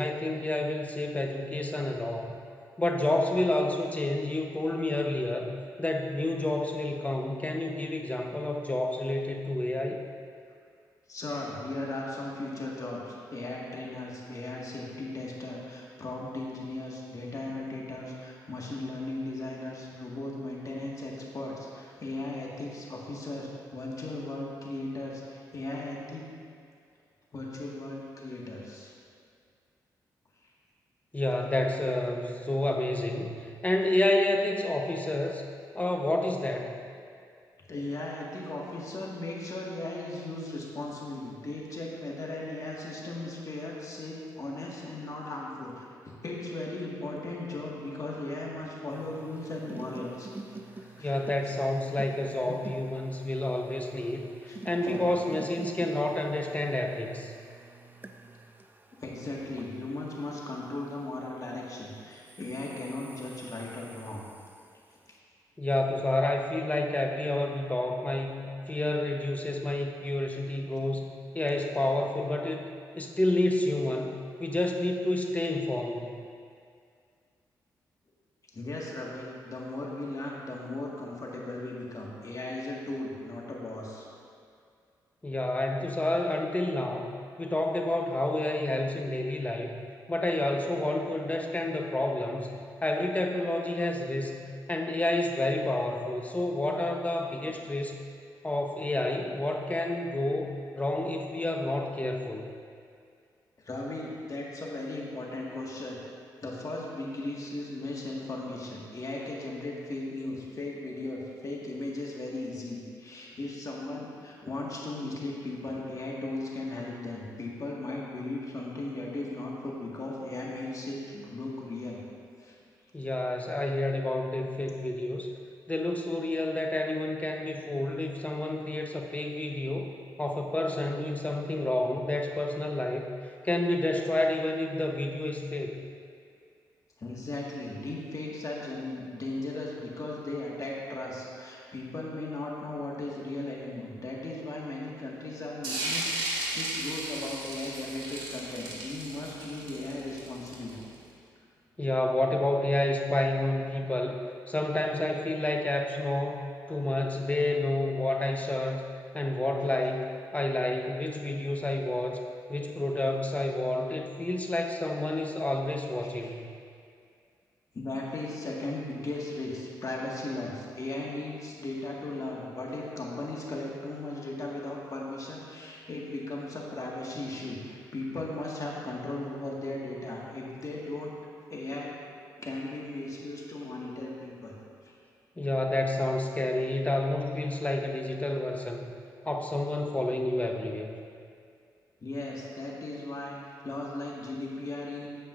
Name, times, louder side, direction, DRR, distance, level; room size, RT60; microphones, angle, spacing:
voice 1, 0.0-2.4 2.8-5.5 5.8-10.0 31.1-35.4 35.7-36.8 51.0-57.3 65.6-72.7 73.0-76.3 85.2-89.8 90.1-92.5 92.8-98.0 98.4-102.5 122.9-125.3 125.7-129.9 130.2-133.1 133.4-135.8 151.8-154.2 154.5-158.8 159.1-162.2 162.5-166.5 185.4-188.9 189.2-191.0, left 1 dB, 20° left, 2 dB, 1.0 m, -29 dB
voice 2, 11.1-26.3 27.3-28.9 37.7-51.2 52.5-52.6 54.5-54.6 54.8-55.1 59.0-64.3 78.5-84.1 103.6-106.0 106.4-122.0 122.4-122.6 137.0-150.8 166.2-166.3 167.7-181.2 181.5-182.0 182.4-184.5 184.8-184.9 192.0-193.4 193.6-195.1, left 2 dB, 45° left, -3 dB, 1.9 m, -37 dB
sound 1, 48.9-61.5 62.1-65.0, right 3 dB, 25° right, 0.5 m, -48 dB
sound 2, 145.6-150.9, right 1 dB, 85° right, 1.8 m, -34 dB
15.0 x 5.4 x 2.6 m, 2.3 s
cardioid pair, 60°, 8 cm